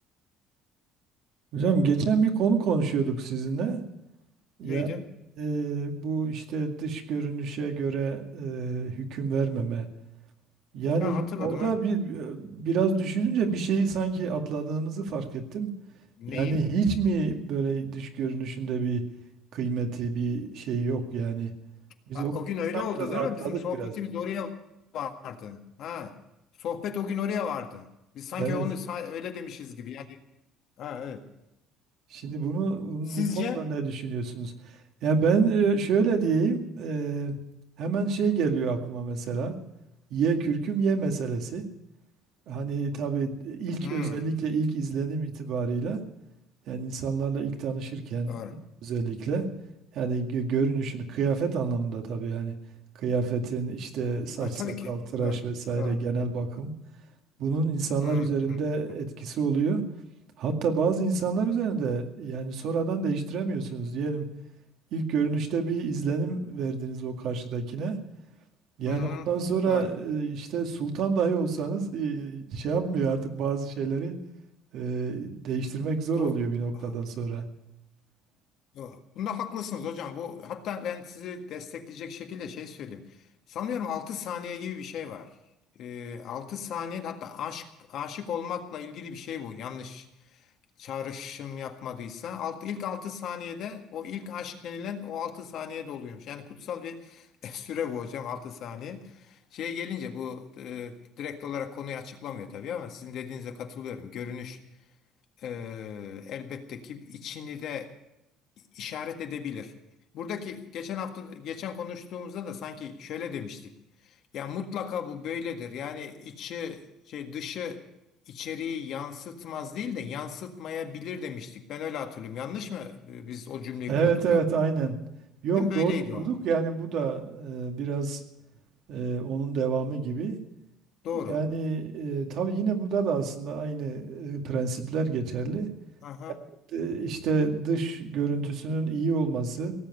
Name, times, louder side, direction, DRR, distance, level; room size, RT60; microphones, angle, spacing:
voice 1, 1.5-3.8 4.6-4.9 5.4-9.9 10.7-15.7 16.3-19.0 19.5-21.5 22.1-22.3 22.7-23.9 28.4-28.6 32.1-34.5 35.0-37.4 37.8-39.6 40.1-41.6 42.5-46.0 46.7-48.3 48.8-49.4 49.9-52.5 53.0-56.7 57.4-59.8 60.4-64.3 64.9-67.9 68.8-74.1 74.7-77.4 123.9-125.0 125.4-128.2 128.9-130.4 131.1-135.7 136.7-139.7, right 5 dB, 60° right, 4 dB, 2.2 m, -28 dB
voice 2, 4.6-5.1 11.0-11.7 16.2-16.6 22.1-24.5 24.9-26.2 26.6-27.9 28.1-30.2 30.8-31.2 33.1-33.7 43.8-44.2 48.2-48.6 54.4-55.4 55.7-56.0 58.0-58.6 68.8-69.3 69.7-69.9 76.1-76.4 78.7-83.2 83.5-85.3 85.8-90.1 90.8-104.6 105.4-107.9 108.7-109.7 110.1-113.7 114.0-117.8 118.3-124.4 125.5-126.3 131.0-131.4 136.0-136.4, left 8 dB, 55° left, 5 dB, 1.7 m, -36 dB
18.0 x 7.7 x 9.7 m, 0.88 s
cardioid pair, 135°, 0 cm